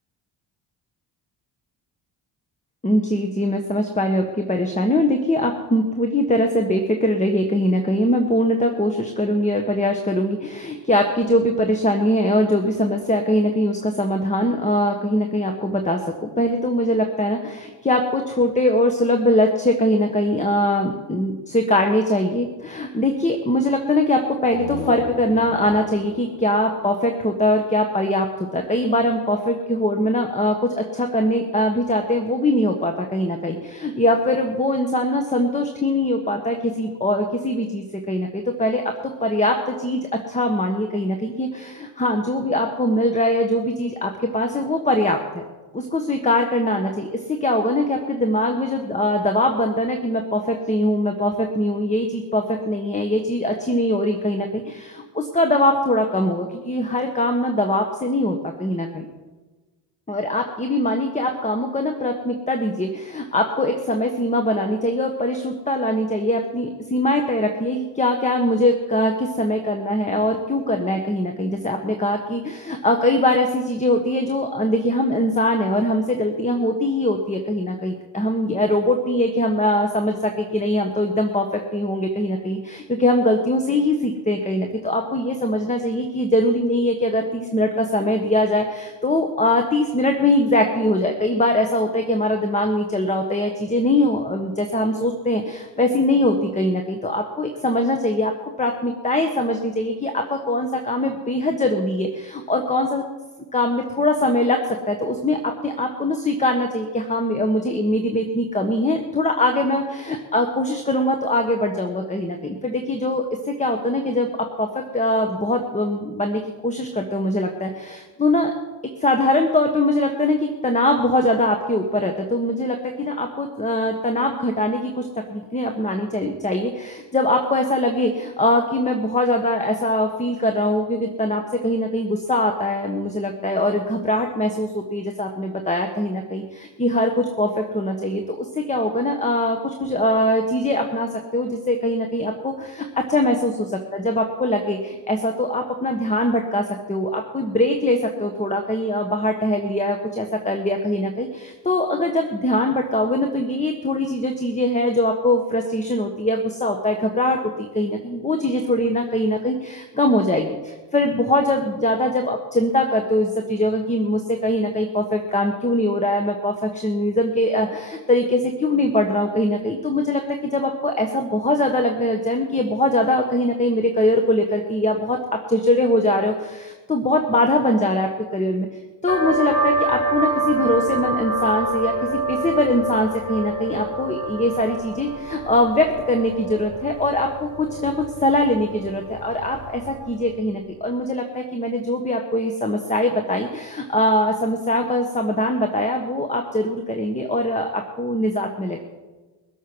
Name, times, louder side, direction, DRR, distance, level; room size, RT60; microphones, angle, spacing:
voice 1, 2.8-45.4 45.7-59.1 60.1-103.0 103.5-114.3 114.6-118.5 119.0-143.8 144.0-175.2 175.5-178.7 179.0-187.9 188.2-198.8, left 1 dB, 15° left, 5 dB, 1.3 m, -22 dB
sound 1, 24.3-28.0, left 7 dB, 85° left, 1.4 m, -35 dB
sound 2, 179.1-190.4, right 2 dB, 40° left, 5.1 m, -27 dB
22.0 x 8.3 x 6.2 m, 1.3 s
cardioid pair, 105°, 45 cm